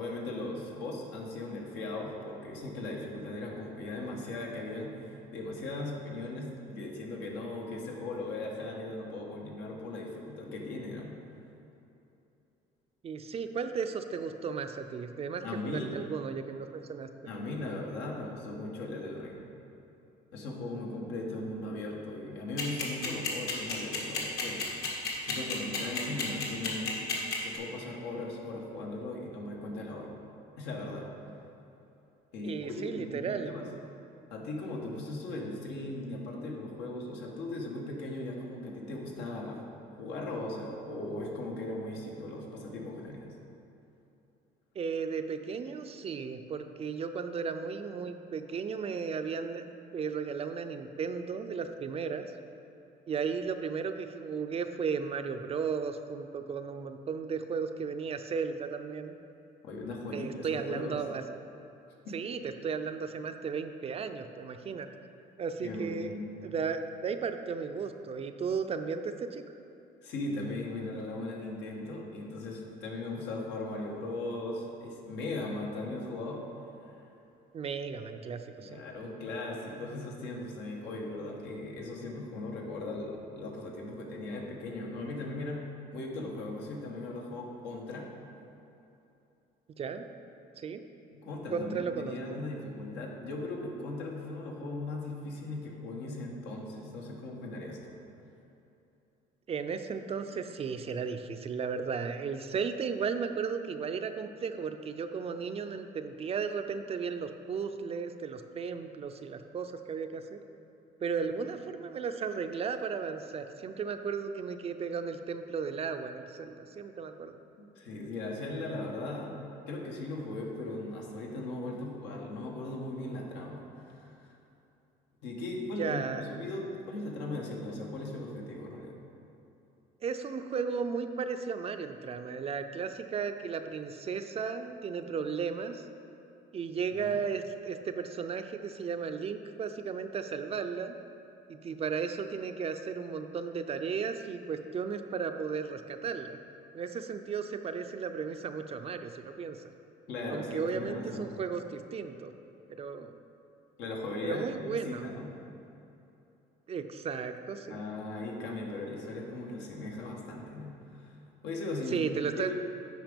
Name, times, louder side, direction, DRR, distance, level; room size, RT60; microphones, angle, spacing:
voice 1, 0.0-11.1 15.4-15.9 17.2-19.5 20.3-25.0 25.2-27.0 27.4-30.1 30.6-31.1 32.3-33.7 34.3-43.3 59.6-61.0 62.0-62.2 65.6-66.5 70.0-76.4 76.8-77.0 78.6-85.6 85.9-88.1 91.1-97.9 117.6-119.3 119.7-124.4 125.2-128.9 137.0-137.2 150.1-151.3 153.8-155.3 157.7-161.2 161.4-162.5, left 2 dB, 85° left, -1 dB, 1.4 m, -38 dB
voice 2, 13.0-17.1 32.4-33.5 44.8-49.6 49.9-52.3 53.1-59.2 60.1-61.2 62.1-64.9 65.4-66.1 66.4-69.4 77.5-78.8 89.8-90.1 90.6-90.8 91.5-92.4 99.5-110.4 111.0-117.4 119.3-119.4 125.6-126.2 130.0-135.8 136.5-140.9 141.5-146.4 146.7-149.6 150.3-152.3 152.7-153.2 154.2-155.0 156.7-157.8 161.9-162.5, right 6 dB, 35° right, 8 dB, 0.5 m, -35 dB
sound 1, 22.6-27.6, left 5 dB, 70° left, 1.7 m, -31 dB
9.1 x 4.9 x 5.2 m, 2.9 s
cardioid pair, 110°, 17 cm